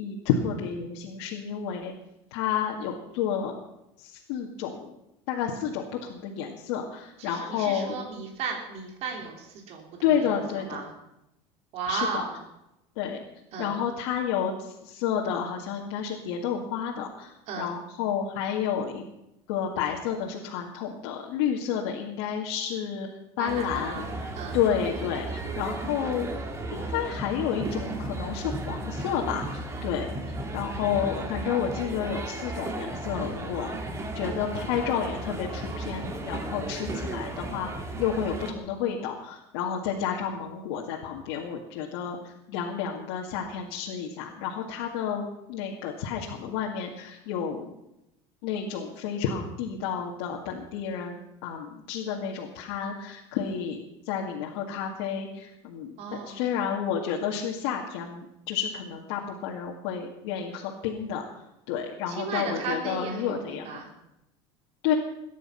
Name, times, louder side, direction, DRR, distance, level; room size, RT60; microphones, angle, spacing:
voice 1, 0.0-1.9 2.3-3.6 4.0-4.9 5.3-7.9 10.0-10.8 11.9-12.2 13.0-13.2 13.6-19.0 19.5-23.1 23.4-26.3 26.7-33.7 34.1-37.7 38.0-47.7 48.4-56.0 56.2-61.4 61.7-63.8 64.8-65.0, left 8 dB, 90° left, -2 dB, 2.1 m, -30 dB
voice 2, 7.2-10.9 11.7-12.4 13.5-13.8 17.5-17.7 23.4-24.1 24.3-24.6 56.0-56.4 62.1-63.9, right 5 dB, 55° right, 2 dB, 3.2 m, -35 dB
sound 1, 23.5-38.5, right 2 dB, 20° right, 2.2 m, -35 dB
20.5 x 10.0 x 5.7 m, 0.88 s
cardioid pair, 145°, 13 cm